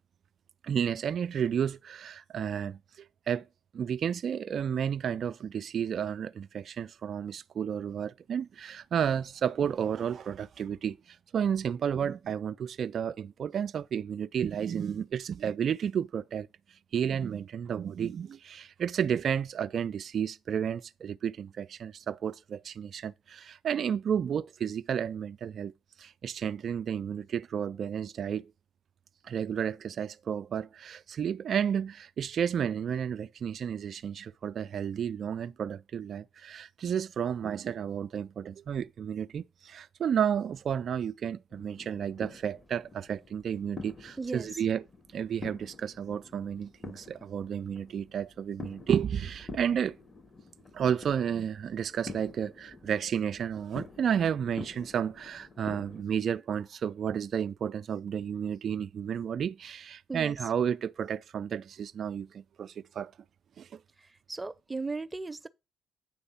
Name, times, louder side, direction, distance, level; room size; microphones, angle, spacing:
voice 1, 0.6-2.8 3.3-3.5 3.7-16.5 16.9-25.7 26.0-28.5 29.2-44.8 45.1-50.0 50.7-63.1 63.6-63.8, right 8 dB, 55° right, 0.4 m, -32 dB
sound 1, 41.5-56.0, left 3 dB, 30° left, 1.0 m, -48 dB
voice 2, 44.2-44.5 60.1-60.4 64.0-65.5, right 3 dB, 20° right, 0.6 m, -36 dB
8.7 x 3.3 x 5.7 m
supercardioid pair, 60°, 0 cm